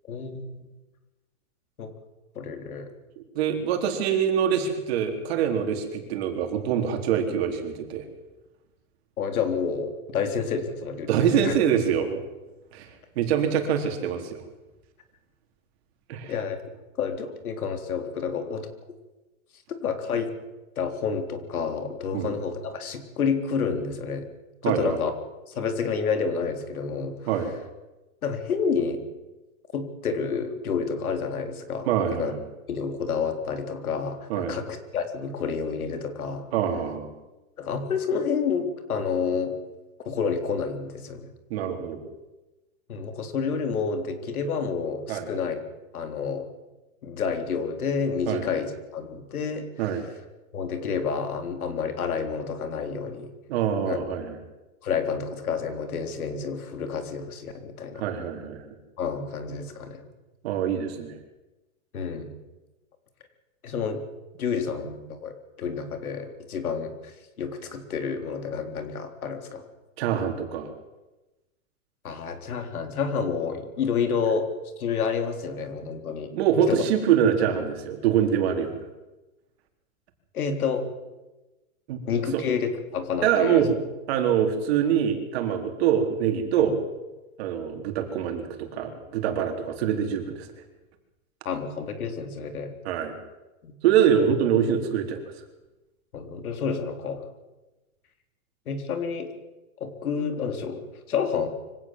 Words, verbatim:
やっぱりね。で、私のレシピって彼のレシピっていうのがほとんどはち割きゅう割占めてて。あ、じゃあもう大先生ですね、それで言うと。大先生ですよ。めちゃめちゃ感謝してますよ。いや、料理に関しては僕だから男とか書いた本とか動画の方がなんかしっくりくるんですよね。ちょっとなんか差別的な意味合いでもないですけども、はい、なんか変に凝ってる料理とかあるじゃないですか。はい、なんか色こだわったりとか、はい、隠し味にこれを入れるとか、なんかあんまりその辺あの心に来ないんですよね。なるほど。うん、僕はそれよりもできればもう少ない、はい、あの材料で短い時間で、はいはい、もうできればあん、あんまり洗い物とかないように、あ、はい、フライパンとか使わずにもう電子レンジをフル活用してやるみたいな、はいはいはい、あ感じですかね。ああ、いいですね。うん。そのリュウジさんの料理の中で一番よく作ってるものって何、何があるんですか？チャーハンとか。ああ、チャーハン、チャーハンもいろいろ種類ありますよね、もう本当に。もう本当シンプルなチャーハンですよ。どこにでもあるような。えっと、肉系で魚系。いや、もう、あの、普通に卵とネギと、あの、豚こま肉とか、豚バラとか、それで十分ですね。あ、もう完璧ですね、それで。はい。それだけで本当に美味しいの作れちゃいます。で、そうです、なんか。え、ちなみに、僕、なんでしょう、チャーハン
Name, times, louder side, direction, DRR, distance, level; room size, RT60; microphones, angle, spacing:
voice 1, 0.1-0.6 1.8-1.9 2.4-2.9 9.2-11.5 16.3-16.6 17.0-18.7 19.8-20.3 20.8-24.3 24.6-25.1 25.5-27.2 28.2-29.0 29.7-31.9 32.2-32.3 32.7-36.5 37.6-39.6 40.1-41.3 42.9-45.6 45.9-46.5 47.0-49.7 50.5-53.3 53.9-54.0 54.8-58.1 59.0-60.1 61.9-62.3 63.6-64.0 64.4-69.6 72.0-74.5 74.8-76.3 76.7-76.8 80.3-80.9 82.1-83.7 86.6-86.7 91.5-92.7 93.6-93.7 96.1-97.2 98.7-99.3 99.8-101.5, left 6 dB, 85° left, 7 dB, 3.8 m, -29 dB
voice 2, 3.4-8.0 11.1-12.2 12.7-12.9 13.2-14.4 16.1-16.3 22.1-22.4 24.6-25.0 27.3-27.5 31.9-32.4 34.3-34.6 36.5-37.1 41.5-42.0 45.1-45.3 48.3-48.5 49.8-50.0 53.5-54.4 58.0-58.6 60.4-61.2 70.0-70.7 76.3-78.8 81.9-82.0 82.3-82.4 83.2-83.8 84.1-86.7 87.4-90.5 92.8-93.1 93.8-95.2, right 8 dB, 45° right, 5 dB, 4.1 m, -24 dB
24.5 x 17.5 x 7.5 m, 1.1 s
hypercardioid pair, 155°, 43 cm